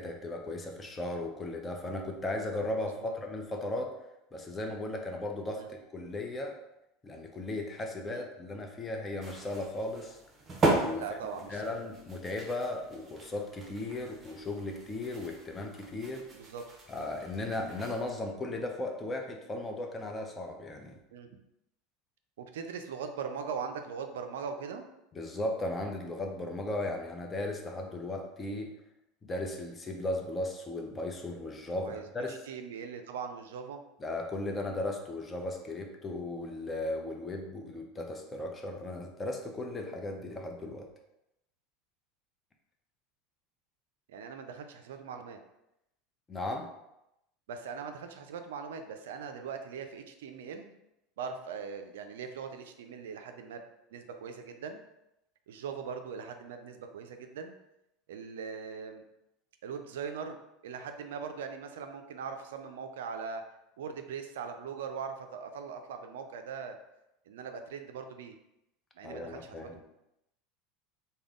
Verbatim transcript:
تبقى كويسه في الشعر وكل ده، فانا كنت عايز اجربها في فتره من الفترات. بس زي ما بقول لك انا برضو ضغط الكليه، لان كليه حاسبات اللي انا فيها هي مش سهله خالص. لا طبعا مش سهل. فعلا متعبه وكورسات كتير وشغل كتير واهتمام كتير. بالظبط. آه ان انا ان انا انظم كل ده في وقت واحد، فالموضوع كان عليا صعب يعني. مم. وبتدرس لغات برمجة وعندك لغات برمجة وكده؟ بالظبط، انا عندي لغات برمجه، يعني انا دارس لحد دلوقتي، دارس السي بلس بلس والبايثون والجافا، كويس. اتش دارس تي ام ال طبعا والجافا. ده كل ده انا درسته، والجافا سكريبت وال- والويب والداتا ستراكشر، انا درست كل الحاجات دي لحد دلوقتي. يعني انا ما دخلتش حسابات ومعلومات، نعم. بس انا ما دخلتش حسابات ومعلومات، بس انا دلوقتي ليا في اتش تي ام ال، بعرف آه، يعني ليا في لغه ال اتش تي ام ال الى حد ما بنسبه كويسه جدا. الجافا برضو الى حد ما بنسبه كويسه جدا. ال- الويب ديزاينر الى حد ما برضو، يعني مثلا ممكن اعرف اصمم موقع على وورد بريس على بلوجر، واعرف أط- اطلع اطلع بالموقع ده ان انا ابقى ترند برضو بيه، مع اني ما ايوه انا دخلتش حسابات. فاهم.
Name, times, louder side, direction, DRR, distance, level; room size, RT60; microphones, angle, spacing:
voice 1, 0.0-3.9 4.3-6.6 7.0-10.2 10.8-11.0 11.5-16.2 16.9-21.0 25.1-28.7 29.2-32.3 34.0-40.9 46.3-46.7 69.0-69.8, left 2 dB, 25° left, 2 dB, 0.7 m, -36 dB
voice 2, 2.7-3.2 5.5-5.7 8.1-8.3 10.9-11.7 16.3-16.7 21.1-21.4 22.4-24.9 31.8-33.8 44.1-45.4 47.5-50.7 51.2-53.6 53.9-54.8 55.5-57.5 58.1-59.0 59.6-63.4 63.8-66.8 67.3-68.4 69.0-69.8, right 6 dB, 75° right, 6 dB, 0.3 m, -40 dB
sound 1, 9.2-18.1, right 2 dB, 25° right, 0.8 m, -36 dB
3.4 x 2.2 x 3.7 m, 0.87 s
hypercardioid pair, 85°, 0 cm